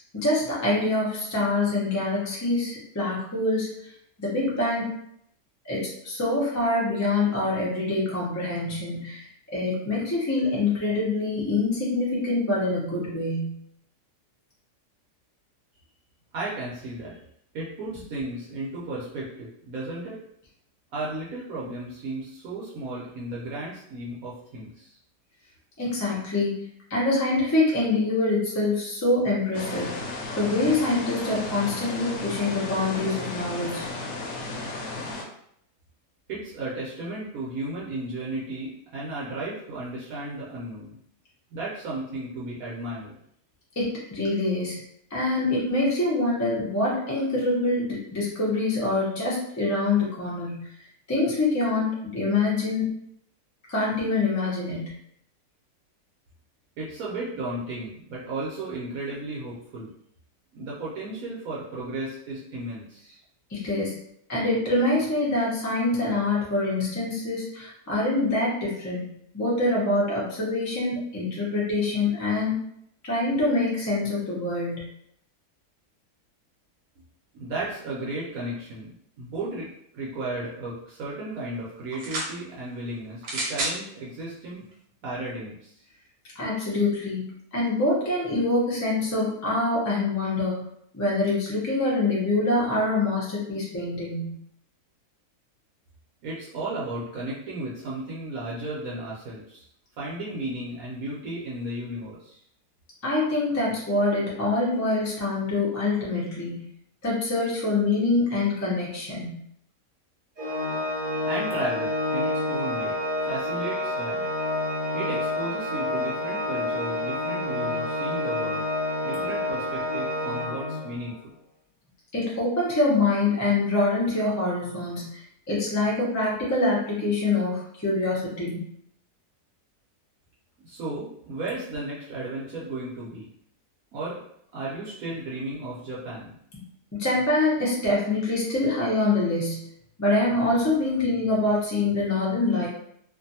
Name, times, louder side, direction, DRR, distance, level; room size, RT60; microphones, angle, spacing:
voice 1, 0.1-3.7 4.2-5.0 5.6-9.3 9.5-13.5 25.8-26.6 26.9-30.0 30.3-33.9 43.8-44.8 45.1-50.7 51.1-52.8 53.7-54.9 63.5-63.9 64.3-69.1 69.3-72.5 73.0-74.9 86.4-90.7 90.9-94.3 103.0-106.6 107.0-109.4 122.1-125.2 125.5-128.6 137.0-139.6 140.0-142.7, left 2 dB, 20° left, -6 dB, 0.4 m, -25 dB
voice 2, 16.3-17.2 17.5-20.2 20.9-25.0 36.3-41.0 41.5-43.1 56.8-59.9 60.5-63.2 77.3-84.6 85.0-85.8 96.2-99.6 100.0-102.4 111.2-114.2 114.9-118.6 119.0-121.2 130.6-133.3 133.9-134.2 134.5-136.3, right 2 dB, 65° right, -7 dB, 1.0 m, -34 dB
sound 1, 29.5-35.2, left 2 dB, 75° left, 1.1 m, -34 dB
sound 2, 81.9-82.4 83.2-83.8 84.7-84.8, right 2 dB, 85° right, 1.3 m, -30 dB
Organ, 110.4-121.1, left 1 dB, 40° right, 0.8 m, -28 dB
2.6 x 2.5 x 2.7 m, 0.71 s
omnidirectional pair, 1.8 m